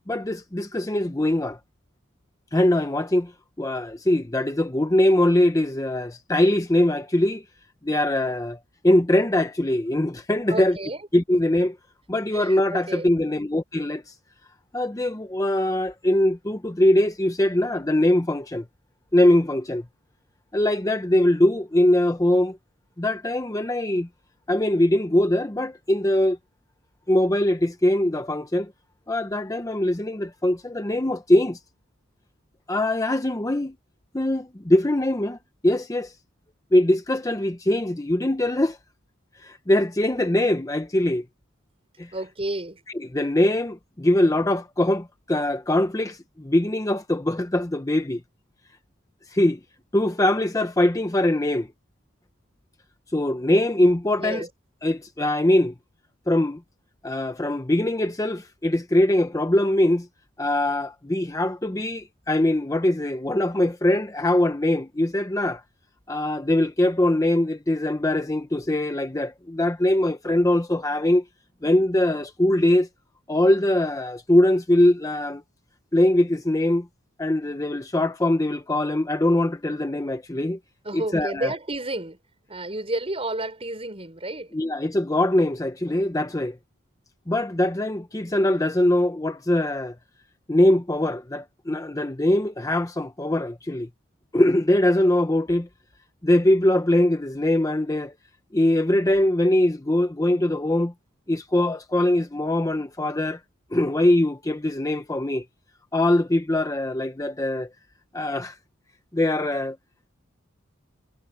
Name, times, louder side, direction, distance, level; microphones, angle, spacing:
voice 1, 0.1-1.6 2.5-3.3 3.6-7.4 7.8-8.6 8.8-10.8 11.1-11.8 12.1-14.1 14.7-18.6 19.1-19.8 20.5-22.6 23.0-24.1 24.5-26.4 27.1-28.7 29.1-31.6 32.7-33.7 34.1-35.4 35.6-36.1 36.7-38.8 39.4-41.2 42.0-42.1 43.0-48.2 49.3-49.6 49.9-51.7 53.1-54.4 54.8-55.7 56.3-56.6 57.0-60.1 60.4-65.6 66.1-71.2 71.6-72.9 73.3-75.4 75.9-76.9 77.2-80.6 80.9-81.5 84.5-86.6 87.3-89.9 90.5-93.9 94.3-95.7 96.2-98.1 98.5-100.9 101.3-103.4 103.7-105.4 105.9-107.7 108.1-108.6 109.1-109.8, left 1 dB, 15° left, 0.7 m, -22 dB
voice 2, 10.5-11.1 12.3-13.1 42.1-42.8 54.1-54.5 80.8-82.2 82.5-84.5, right 1 dB, 30° right, 5.9 m, -31 dB
head